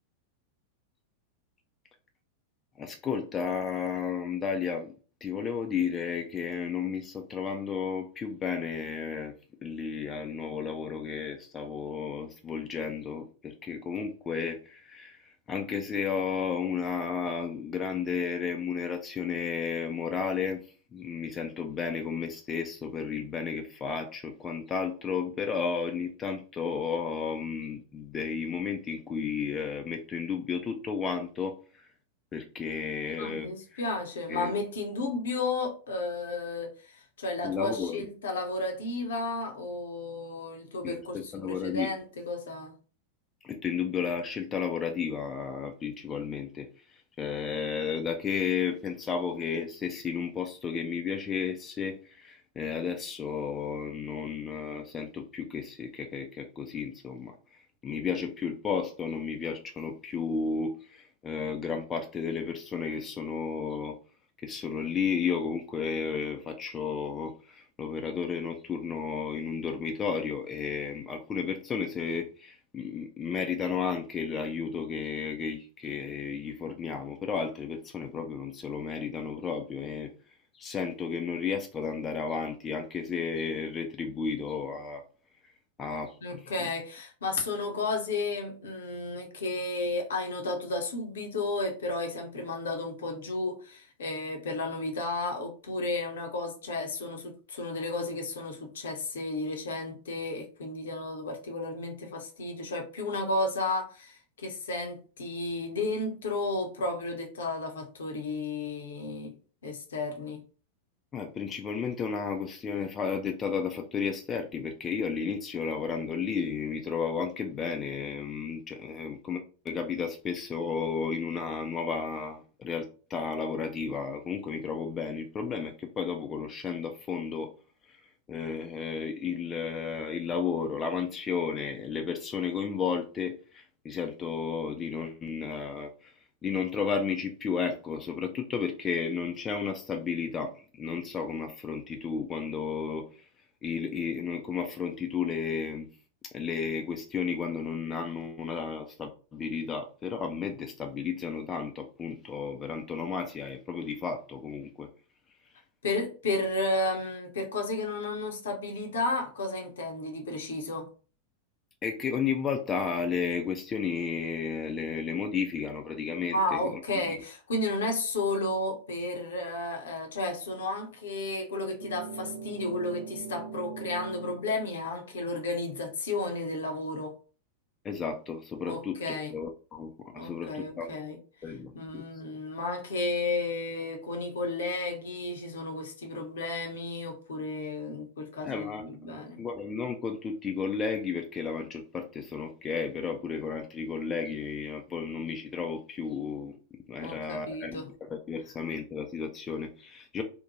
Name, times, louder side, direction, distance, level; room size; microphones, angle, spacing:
voice 1, 2.8-4.9 5.2-9.3 9.6-31.8 32.3-33.8 34.3-34.5 37.4-38.0 40.8-41.9 43.4-57.4 57.8-64.0 64.4-80.1 80.5-85.0 85.8-86.2 111.1-127.5 127.9-128.0 128.3-136.1 136.4-143.0 143.6-145.9 146.3-154.9 161.8-167.2 177.8-179.0 179.3-179.9 180.2-181.0 181.4-182.0 188.4-196.6 196.9-200.2, left 6 dB, 25° left, 0.4 m, -33 dB
voice 2, 33.2-42.7 86.2-109.4 109.6-110.4 155.8-160.9 166.3-177.1 178.7-179.3 180.1-181.2 181.7-189.4 197.0-197.9, left 2 dB, 65° left, 0.7 m, -33 dB
sound 1, 171.8-174.5, right 7 dB, 75° right, 0.5 m, -40 dB
2.7 x 2.1 x 2.9 m
figure-of-eight pair, 90°, 0 cm